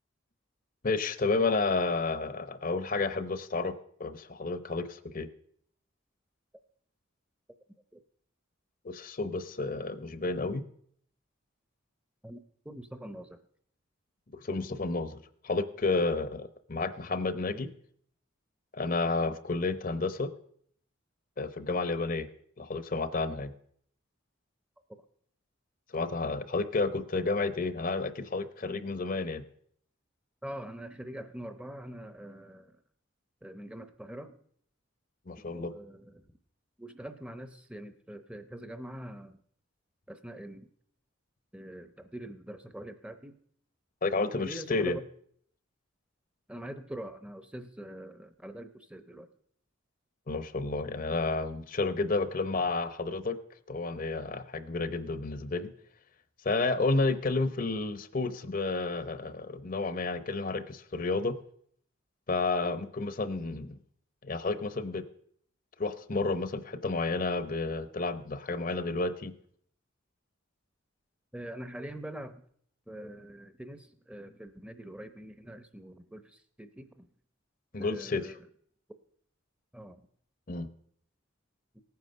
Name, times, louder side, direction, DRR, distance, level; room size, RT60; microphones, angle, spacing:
voice 1, 0.8-3.7 4.0-5.3 8.8-10.6 14.4-15.2 15.4-17.7 18.7-20.3 21.4-22.3 22.6-23.5 25.9-29.4 35.3-35.7 44.0-45.0 50.3-53.4 53.7-55.7 56.4-61.4 62.3-63.8 64.2-65.0 65.8-69.3 77.7-78.3 80.5-80.7, left 3 dB, 40° left, 13 dB, 0.8 m, -31 dB
voice 2, 12.2-13.4 30.4-32.7 33.4-34.3 35.5-36.3 36.8-39.4 40.1-40.7 41.5-43.4 44.2-45.0 46.5-49.3 71.3-72.4 72.9-77.1 77.8-78.4 79.7-80.0, right 1 dB, 5° right, 10 dB, 0.7 m, -44 dB
17.0 x 9.5 x 6.5 m, 0.64 s
head